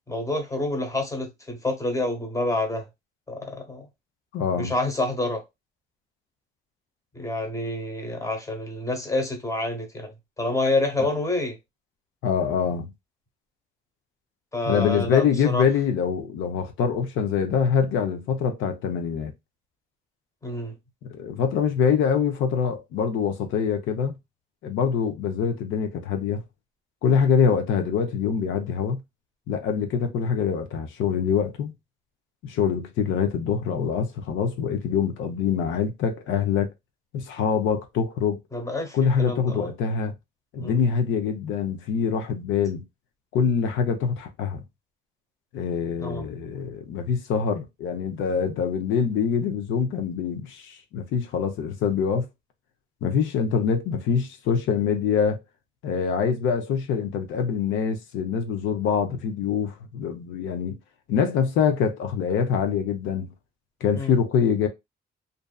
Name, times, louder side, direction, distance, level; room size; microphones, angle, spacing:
voice 1, 0.1-2.8 3.3-3.9 4.6-5.4 7.1-10.1 10.4-11.6 14.5-15.6 20.4-20.7 38.5-39.7 40.6-40.8 46.0-46.3 64.0-64.1, left 2 dB, 15° left, 0.9 m, -28 dB
voice 2, 4.3-4.7 12.2-12.9 14.7-19.3 21.0-24.1 24.6-26.4 27.0-29.0 29.5-31.7 32.4-36.7 37.1-38.4 38.9-40.1 40.5-42.8 43.3-44.6 45.5-52.3 53.0-55.4 55.8-60.8 61.1-63.3 63.8-64.7, left 6 dB, 80° left, 0.6 m, -24 dB
2.6 x 2.4 x 2.2 m
cardioid pair, 90°, 20 cm